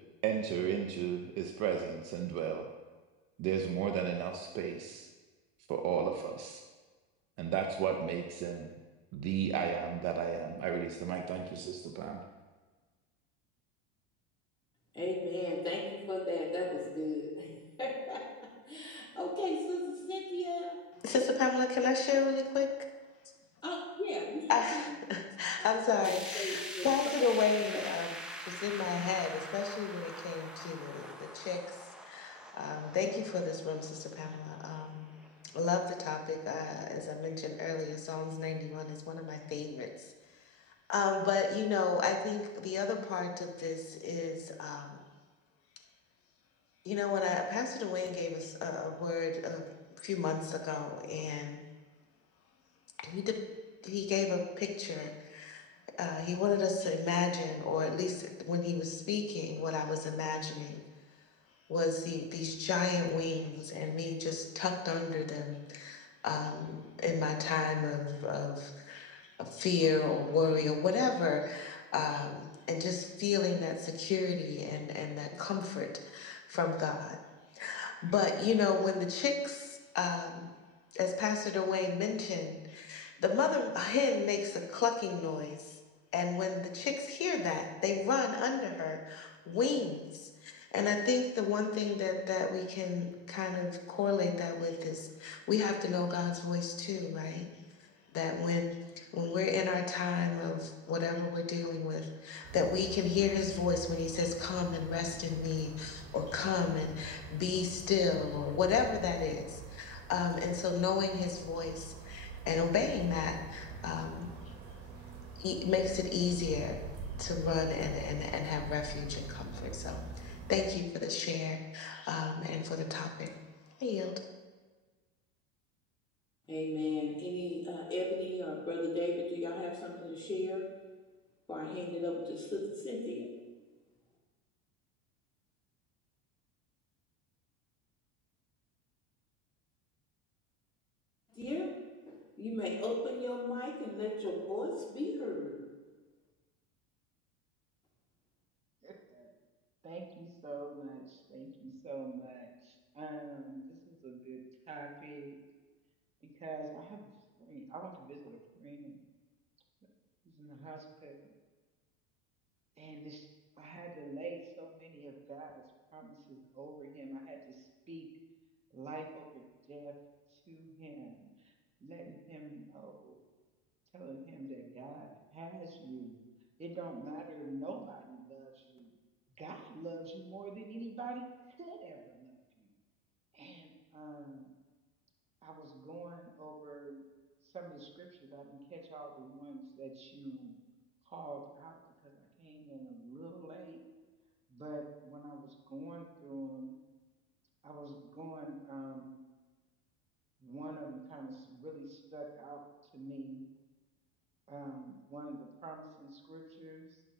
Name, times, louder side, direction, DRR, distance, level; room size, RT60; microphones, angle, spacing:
voice 1, 0.2-2.7 3.4-5.1 5.7-6.6 7.4-8.7 9.1-12.2, right 8 dB, 50° right, 4 dB, 0.8 m, -34 dB
voice 2, 14.9-17.5 17.8-18.2 18.7-20.8 23.6-25.0 25.6-25.7 26.3-26.9 126.5-130.7 131.5-133.3 141.3-141.7 142.1-145.6, left 1 dB, 15° left, -3 dB, 2.8 m, -36 dB
voice 3, 21.0-22.7 24.5-31.8 32.0-35.1 35.5-40.1 40.9-45.0 46.8-49.6 50.0-51.6 53.0-53.4 53.8-55.6 56.0-60.8 61.7-77.2 77.5-80.5 80.9-85.8 86.1-97.5 98.1-114.3 115.4-116.8 117.2-123.4 123.8-124.2, left 6 dB, 45° left, 5 dB, 1.4 m, -33 dB
sound 1, 26.0-36.2 36.6-36.7 37.1-37.2 38.0-38.1, right 1 dB, ahead, 1.0 m, -45 dB
sound 2, 102.4-120.7, right 4 dB, 70° right, 1.5 m, -45 dB
voice 4, 148.8-149.3 149.8-155.4 156.2-157.1 157.4-159.0 160.2-161.3 162.8-163.3 163.6-165.6 165.9-168.1 168.7-169.9 170.3-171.5 171.8-173.2 173.9-176.2 176.6-178.9 179.4-182.7 183.3-184.5 185.4-187.0 187.4-190.5 191.0-193.8 194.5-196.8 197.6-199.2 200.4-202.6 202.9-203.4 204.5-207.0, right 2 dB, 20° right, 0 dB, 1.5 m, -47 dB
10.5 x 5.8 x 4.0 m, 1.3 s
supercardioid pair, 105°, 32 cm